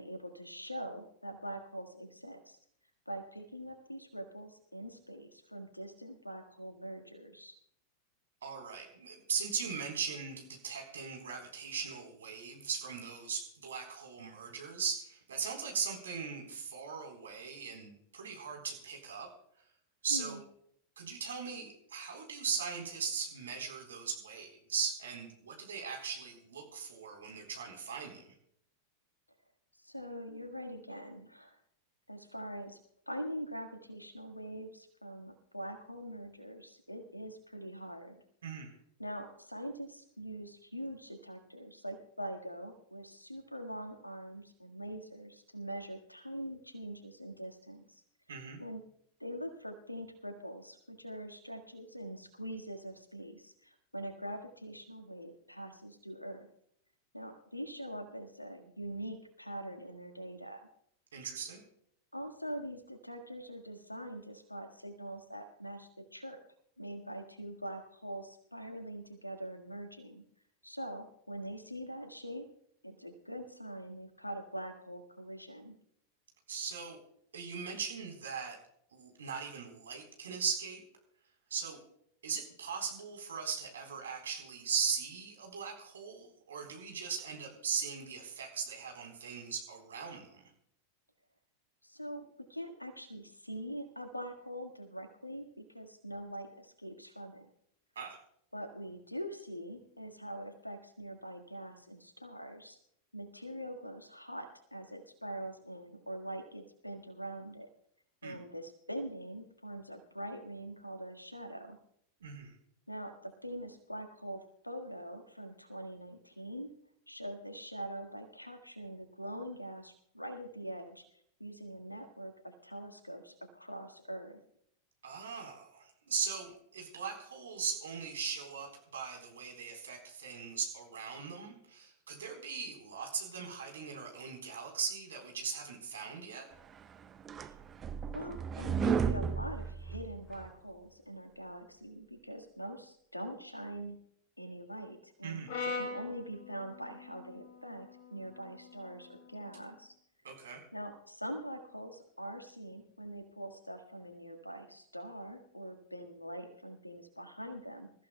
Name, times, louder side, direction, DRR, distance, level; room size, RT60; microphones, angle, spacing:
voice 1, 0.0-2.6 3.0-7.6 20.1-20.4 29.8-31.6 32.1-32.8 33.1-38.2 39.0-48.0 48.6-48.8 49.2-56.5 57.1-60.7 62.1-66.4 66.8-70.2 70.6-72.5 72.8-75.8 91.8-97.5 98.5-102.8 103.1-107.7 108.2-111.8 112.9-116.7 117.1-121.0 121.4-124.4 137.4-137.5 138.1-144.0 144.4-149.9 150.7-157.9, equal, 85° left, 4 dB, 1.5 m, -43 dB
voice 2, 8.4-19.3 20.0-20.4 21.0-28.2 38.4-38.7 48.3-48.6 61.1-61.6 76.5-77.0 77.3-78.6 78.9-80.8 81.5-81.8 82.2-90.3 98.0-98.2 108.2-108.4 112.2-112.5 125.0-136.5 145.2-145.5 150.2-150.6, right 6 dB, 65° right, 3 dB, 3.7 m, -39 dB
sound 1, 136.8-140.5, right 6 dB, 25° right, 0.6 m, -34 dB
Brass instrument, 145.5-149.7, left 4 dB, 50° left, 4.3 m, -43 dB
26.5 x 14.5 x 2.2 m, 0.70 s
figure-of-eight pair, 90°, 0 cm